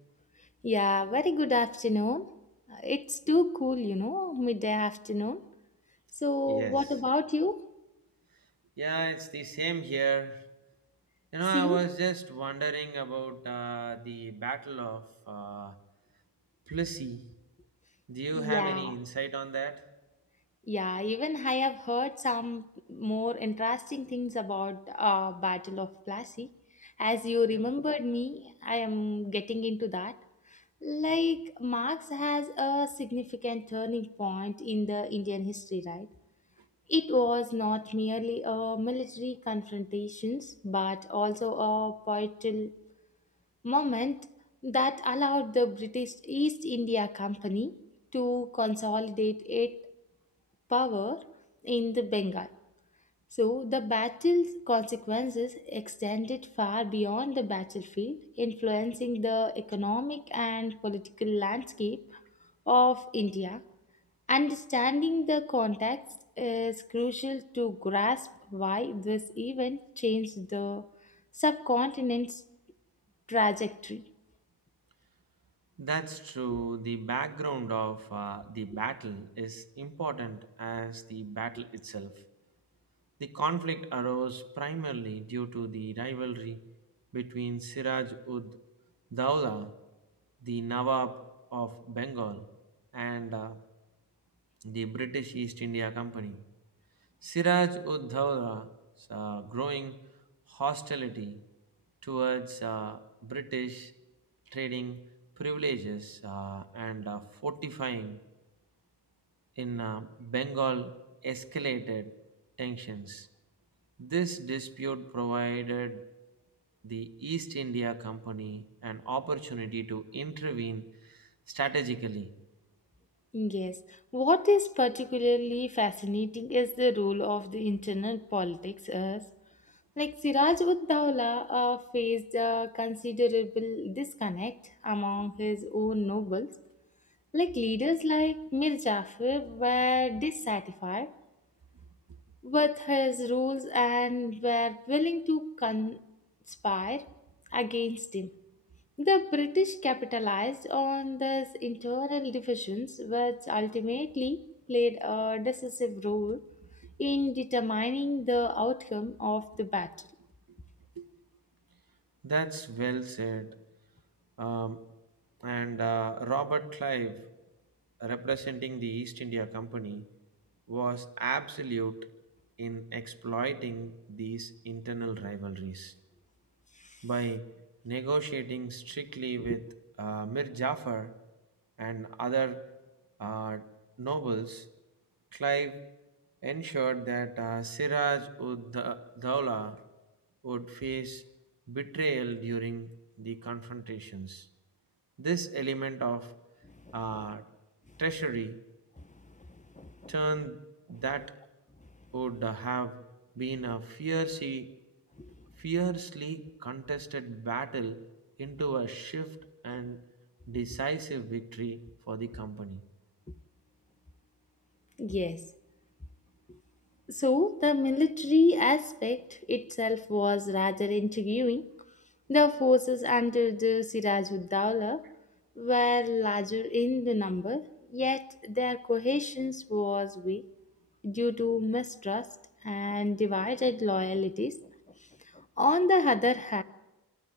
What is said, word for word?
Yeah, very good afternoon. It's too cool, you know, midday afternoon. So, what Yes. about you? Yeah, it's the same here. You know, I See? was just wondering about uh, the Battle of uh, Plessy. Do you have any Yeah, insight on that? yeah. Even I have heard some more interesting things about uh, Battle of Plassey. As you Yep. remembered me, I am getting into that. Like Marx has a significant turning point in the Indian history, right? It was not merely a military confrontations, but also a poetical moment that allowed the British East India Company to consolidate its power in the Bengal. So the battle's consequences extended far beyond the battlefield, influencing the economic and political landscape of India. Understanding the context is crucial to grasp why this event changed the subcontinent's trajectory. That's true. The background of uh, the battle is important as the battle itself. The conflict arose primarily due to the rivalry between Siraj ud Dawla, the Nawab of Bengal, and uh, the British East India Company. Siraj ud Dawla's uh, growing hostility towards uh, British trading privileges uh, and uh, fortifying in uh, Bengal escalated tensions. This dispute provided the East India Company an opportunity to intervene strategically. Yes, what is particularly fascinating is the role of the internal politics as like Siraj ud Dawla uh, faced a considerable disconnect among his own nobles. Like leaders like Mir Jafar were dissatisfied with his rules and were willing to conspire against him. The British capitalized on these internal divisions, which ultimately played a decisive role in determining the outcome of the battle. That's well said. Um, and uh, Robert Clive, representing the East India Company, was absolute in exploiting these internal rivalries. By negotiating strictly with uh, Mir Jafar and other uh, nobles, Clive ensured that uh, Siraj ud Dawla would face betrayal during the confrontations. This element of uh, treachery turn that would have been a fiercely, fiercely contested battle into a swift and decisive victory for the company. Yes. So the military aspect itself was rather intriguing. The forces under the Siraj-ud-Dawla were larger in the number, yet their cohesion was weak due to mistrust and divided loyalties. On the other hand,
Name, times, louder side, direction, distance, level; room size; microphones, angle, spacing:
voice 1, 0.6-2.3 2.7-5.4 6.2-7.6 11.5-11.8 18.3-18.9 20.7-26.5 26.8-30.2 30.8-36.1 36.9-42.7 43.6-44.2 44.6-47.7 48.1-49.8 50.7-51.2 51.6-52.5 53.4-62.0 62.7-63.6 64.3-66.0 66.4-70.9 71.4-72.4 73.3-74.0 123.3-123.8 124.1-129.2 130.0-134.5 134.8-136.5 137.3-141.1 142.4-146.0 146.5-147.1 147.5-148.3 149.0-154.4 154.7-156.4 157.0-159.9 179.4-179.5 196.9-197.0 199.8-200.1 215.0-215.4 217.1-221.6 222.3-225.0 225.6-227.6 227.9-230.4 231.0-232.3 232.6-234.6 235.3-236.6, left 2 dB, 20° left, 1.2 m, -29 dB
voice 2, 6.5-6.9 8.8-10.4 11.3-15.7 16.7-17.2 18.1-19.8 27.5-27.6 31.1-31.2 75.8-82.1 83.2-86.6 87.1-88.6 89.1-89.7 90.4-91.2 91.5-92.4 92.9-93.6 94.6-96.4 97.2-98.7 99.1-100.0 100.5-101.4 102.0-103.9 104.5-105.0 105.4-108.2 109.6-110.9 111.2-112.1 112.6-113.3 114.0-116.0 116.8-122.3 161.0-161.1 162.2-163.5 164.4-164.8 165.4-167.2 168.0-170.1 170.7-172.0 172.6-175.9 177.0-177.4 177.8-179.6 180.0-181.1 181.8-182.6 183.2-183.6 184.0-184.6 185.3-185.8 186.4-189.8 190.4-191.2 191.7-192.9 193.2-194.5 195.2-196.3 196.9-197.4 198.0-198.6 200.1-200.6 200.9-201.3 202.1-203.0 203.3-204.7 205.6-208.0 208.4-209.3 209.6-210.0 210.5-211.8 212.1-212.8, right 5 dB, 55° right, 1.7 m, -33 dB
26.5 x 12.5 x 9.5 m
cardioid pair, 45°, 40 cm